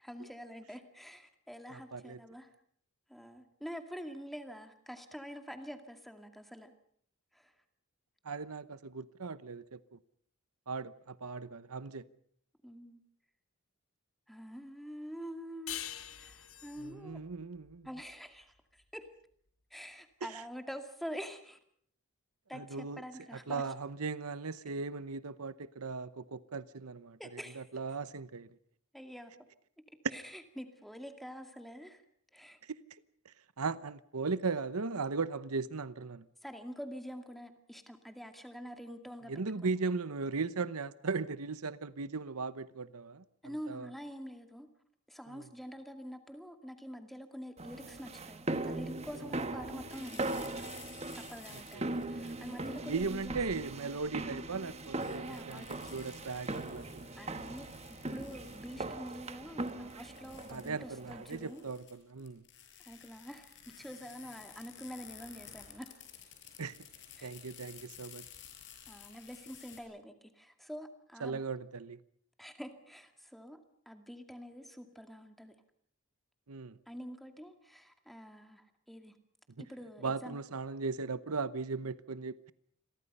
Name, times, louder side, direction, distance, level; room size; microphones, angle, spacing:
voice 1, 0.0-2.5 3.1-6.7 7.3-7.5 12.6-13.0 14.3-17.2 17.8-19.1 19.7-21.6 22.5-23.7 27.2-27.7 28.9-29.3 30.1-32.0 32.3-32.6 36.4-39.7 43.4-44.7 45.1-50.5 51.1-53.4 55.3-55.9 57.2-61.6 62.8-65.9 67.2-67.3 68.9-71.4 72.4-73.6 73.9-75.5 76.9-79.2 79.6-80.4, equal, ahead, 2.2 m, -46 dB
voice 2, 1.7-2.2 8.2-10.0 10.7-12.1 16.8-17.9 20.3-20.4 22.5-23.0 23.5-28.6 32.6-32.8 33.2-36.3 39.3-43.9 45.3-45.5 49.2-49.4 51.5-51.9 52.9-55.6 55.9-57.1 58.7-58.9 60.5-62.4 66.6-66.8 67.2-68.3 71.2-72.0 76.5-76.8 79.6-79.7 80.0-82.5, right 4 dB, 85° right, 0.9 m, -38 dB
sound 1, 15.7-18.8, left 12 dB, 70° left, 1.8 m, -45 dB
Metal Stairs Foot Steps, 47.6-61.5, right 2 dB, 30° right, 1.3 m, -40 dB
sound 2, 49.9-69.8, left 7 dB, 55° left, 6.4 m, -54 dB
29.0 x 22.5 x 5.5 m
head